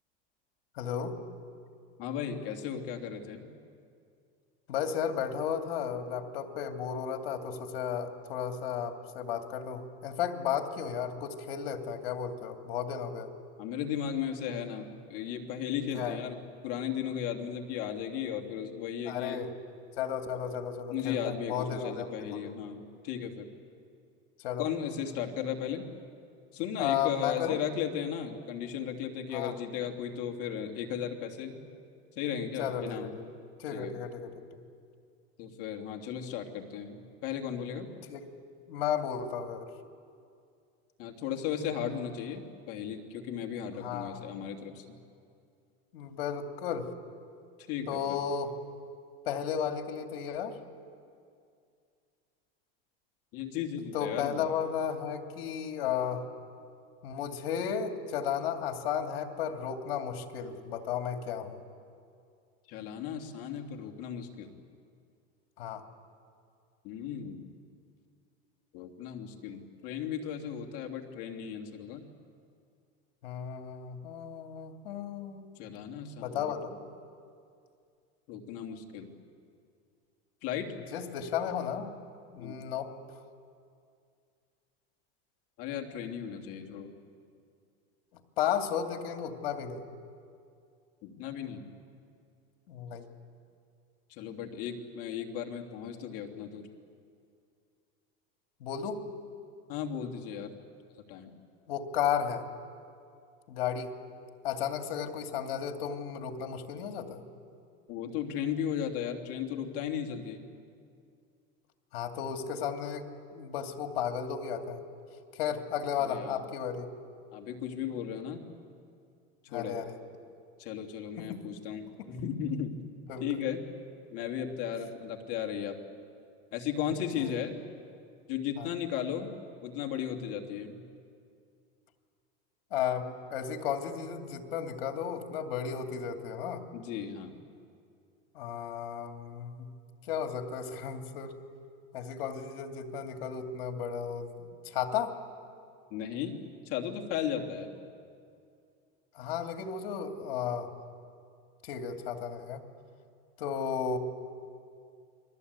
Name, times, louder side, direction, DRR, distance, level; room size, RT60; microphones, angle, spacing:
voice 1, 0.8-1.2 4.7-13.3 15.9-16.2 19.1-19.5 20.0-22.5 24.4-24.6 26.8-27.6 29.3-29.5 32.6-33.3 33.6-34.5 38.1-38.3 38.7-39.7 43.8-44.3 45.9-46.9 47.9-48.5 49.3-50.6 53.9-56.3 57.0-61.6 65.6-65.8 73.2-75.5 76.2-76.8 80.9-81.9 82.3-82.9 88.4-89.8 92.7-93.0 98.6-99.0 101.7-102.4 103.5-103.9 104.4-107.2 111.9-113.1 113.3-114.8 115.3-116.9 119.5-120.0 121.2-121.4 121.9-122.1 123.1-123.2 127.2-127.3 128.6-128.7 132.7-136.6 138.3-139.7 140.0-141.3 141.9-145.1 149.1-150.7 151.6-152.6 153.4-154.0, left 8 dB, 85° left, 5 dB, 2.5 m, -34 dB
voice 2, 2.0-3.4 13.6-19.4 20.3-20.5 20.9-23.5 24.6-25.9 26.5-31.5 32.1-33.1 33.7-33.9 35.4-37.9 41.0-45.0 47.7-48.2 53.3-54.5 62.7-64.5 66.8-67.5 68.7-72.0 75.6-76.5 78.3-79.1 80.4-80.8 82.4-82.5 85.6-87.0 91.0-91.7 94.1-96.6 99.7-100.6 101.1-101.4 107.9-110.4 116.0-116.4 117.3-118.4 119.5-119.8 120.6-122.8 123.2-123.6 124.1-125.8 126.5-127.6 128.3-129.3 129.6-130.8 136.7-137.4 145.9-146.4 146.6-147.7, left 8 dB, 50° left, 1 dB, 3.0 m, -36 dB
29.0 x 22.5 x 8.3 m, 2.4 s
supercardioid pair, 130°, 30 cm